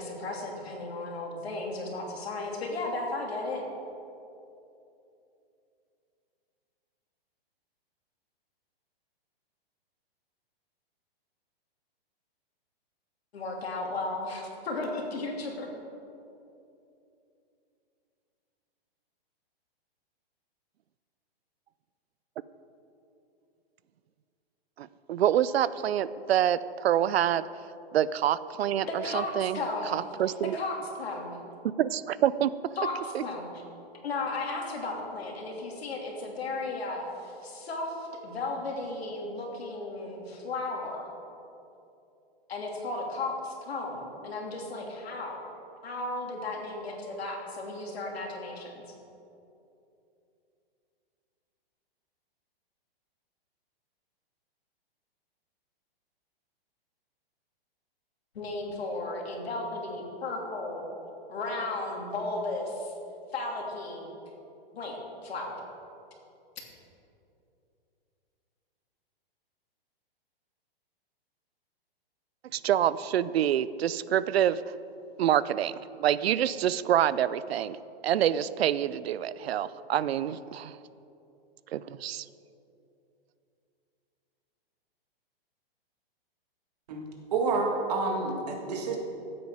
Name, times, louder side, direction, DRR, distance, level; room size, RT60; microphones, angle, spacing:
voice 1, 0.0-3.6 13.3-15.7 28.9-30.0 30.4-31.4 32.8-33.6 34.0-41.1 42.5-45.4 45.8-48.9 58.3-60.9 61.3-62.9 63.3-64.1 64.7-65.6, left 2 dB, 85° left, 0 dB, 3.0 m, -35 dB
voice 2, 24.8-27.4 27.9-28.9 29.1-29.6 29.9-30.6 31.6-32.5 33.1-33.2 72.5-74.6 75.2-77.8 78.0-80.7 81.7-82.3, right 10 dB, 85° right, 17 dB, 0.5 m, -26 dB
voice 3, 87.3-89.0, right 3 dB, 40° right, 2 dB, 1.8 m, -28 dB
15.5 x 8.8 x 4.9 m, 2.8 s
hypercardioid pair, 170°, 30 cm